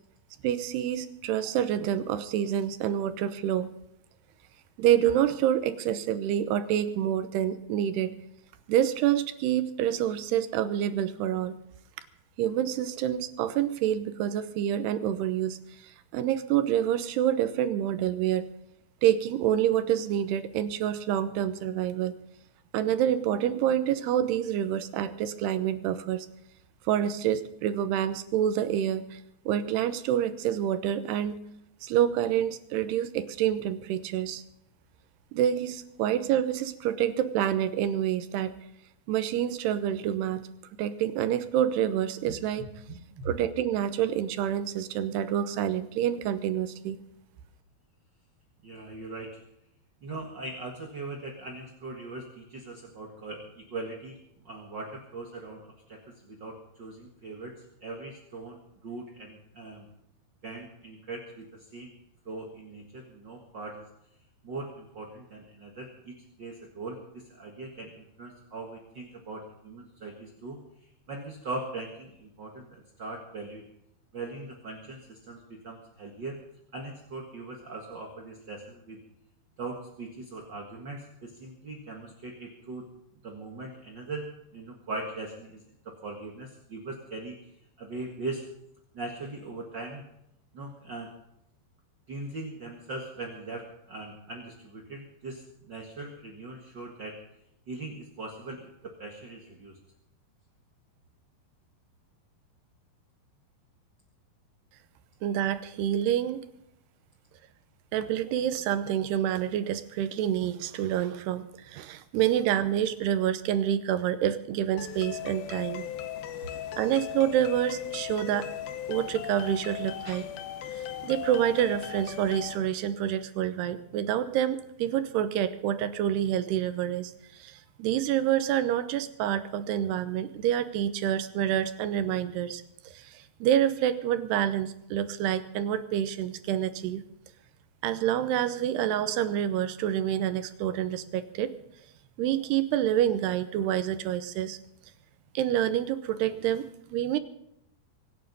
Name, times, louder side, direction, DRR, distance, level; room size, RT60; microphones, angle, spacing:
voice 1, 0.4-3.7 4.8-8.2 8.7-11.6 12.4-15.6 16.1-18.5 19.0-22.2 22.7-26.3 26.9-29.2 29.5-31.4 31.8-34.4 35.3-38.5 39.1-40.5 40.8-42.7 43.2-47.0 105.2-106.4 107.9-115.9 116.8-118.5 118.9-120.2 120.7-137.0 137.8-141.5 142.2-144.6 145.3-147.2, right 10 dB, 80° right, 12 dB, 3.0 m, -27 dB
voice 2, 42.9-43.3 48.6-49.4 50.0-54.2 54.4-59.9 60.4-61.9 62.2-63.8 64.4-70.6 71.1-73.6 74.1-76.4 76.7-79.0 79.6-82.8 83.2-84.3 84.5-85.6 85.8-87.4 87.8-88.5 88.9-90.0 90.5-91.1 92.1-97.2 97.7-99.8 120.0-120.2, right 2 dB, 45° right, 1 dB, 1.5 m, -40 dB
sound 1, 114.8-122.6, left 10 dB, 75° left, 2.6 m, -38 dB
24.5 x 9.4 x 5.4 m, 0.78 s
omnidirectional pair, 4.7 m